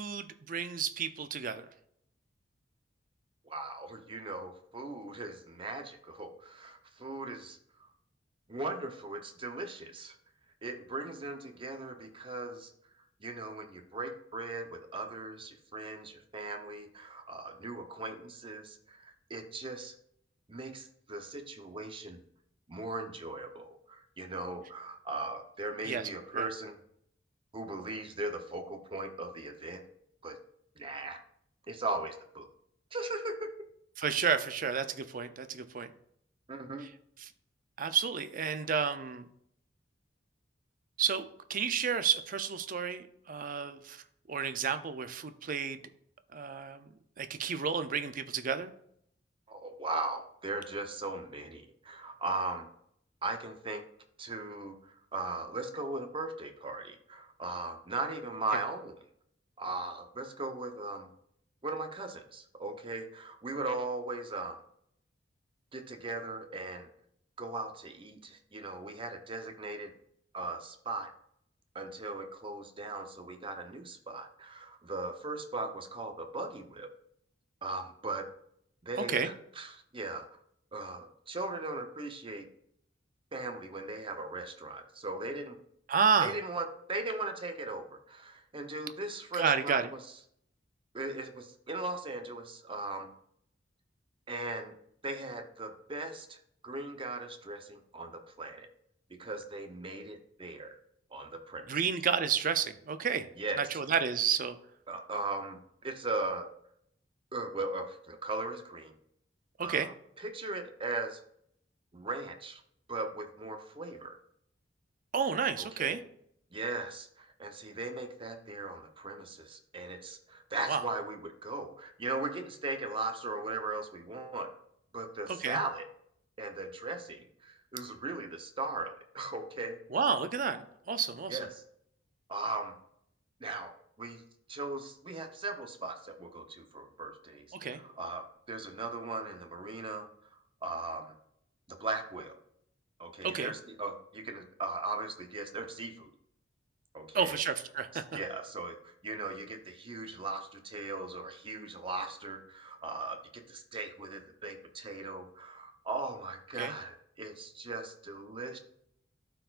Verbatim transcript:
Food brings people together. Wow, you know, food is magical. Food is wonderful. It's delicious. It brings them together because, you know, when you break bread with others, your friends, your family, uh, new acquaintances, it just makes the situation more enjoyable. You know, uh, there may Yes, be a yeah. person who believes they're the focal point of the event, but nah, it's always the food. For sure, for sure. That's a good point. That's a good point. hmm Absolutely. And um, so, can you share a, s- a personal story of or an example where food played um, like a key role in bringing people together? Oh, wow. There are just so many. Um, I can think to, uh, let's go with a birthday party. Uh, not even my Okay. own. Uh, let's go with um, one of my cousins. Okay. We would always um, get together and go out to eat. You know, we had a designated uh, spot until it closed down, so we got a new spot. The first spot was called the Buggy Whip, um, but they, Okay. yeah, uh, children don't appreciate family when they have a restaurant, so they didn't, they Ah, didn't want, they didn't want to take it over. And dude, this got it, got restaurant it. was, it, it was in Los Angeles. Um, and they had the best green goddess dressing on the planet because they made it there on the Green premises. goddess dressing. Okay. Not sure Yes. what that is. So, Uh, um, it's a, uh, well, uh, the color is green. Uh, okay. Picture it as ranch, but with more flavor. Oh, nice. Okay. Okay. Yes. And see, they make that there on the premises, and it's that's Wow. why we would go. You know, we're getting steak and lobster or whatever else we want, but the Okay. salad and the dressing is really the star of it. Okay. Wow. Look at that. Awesome. Awesome. Yes. Um, now we chose we have several spots that we'll go to for birthdays. Okay. Uh, there's another one in the marina, um, the Black Whale. Okay, there's Okay. the oh, you can uh, obviously guess there's seafood. Oh, for Okay. sure. For sure. Yeah, so you know, you get the huge lobster tails or huge lobster. Uh, you get the steak with it, the baked potato. Oh my okay. God, it's just delicious.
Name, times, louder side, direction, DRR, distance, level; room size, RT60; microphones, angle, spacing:
voice 1, 0.0-1.7 25.9-26.0 26.3-26.5 34.0-35.9 36.8-36.9 37.2-37.3 37.8-39.3 41.0-44.0 44.3-45.8 46.3-46.9 47.2-48.7 79.0-79.3 85.9-86.3 89.3-89.8 101.7-103.3 103.6-104.6 109.6-109.9 115.1-116.0 120.7-120.8 125.3-125.6 129.9-131.4 137.5-137.8 143.2-143.5 147.1-148.2 156.6-156.7, right 6 dB, 50° right, 11 dB, 0.6 m, -31 dB
voice 2, 3.4-7.6 8.5-10.2 10.6-12.7 13.2-19.9 20.5-22.2 22.7-26.8 27.5-29.8 30.2-30.4 30.8-31.2 31.7-32.5 32.9-33.5 36.5-36.9 49.5-52.7 53.2-53.8 54.2-58.9 59.6-61.1 61.6-64.6 65.7-66.9 67.4-69.9 70.3-71.1 71.7-76.9 77.6-78.3 78.8-80.3 80.7-82.5 83.3-85.6 86.2-90.0 90.9-93.1 94.3-94.8 95.0-96.4 96.6-98.7 99.1-100.8 101.1-101.7 103.4-103.6 104.9-106.5 107.3-108.9 109.6-109.9 110.2-111.2 111.9-112.6 112.9-114.2 115.6-116.0 116.5-124.5 124.9-125.9 126.4-129.8 131.3-131.6 132.3-132.7 133.4-134.2 134.5-140.1 140.6-141.1 141.7-142.4 143.0-146.1 146.9-147.4 148.1-158.6, right 2 dB, 30° right, 6 dB, 0.9 m, -38 dB
12.5 x 4.6 x 2.5 m, 0.70 s
head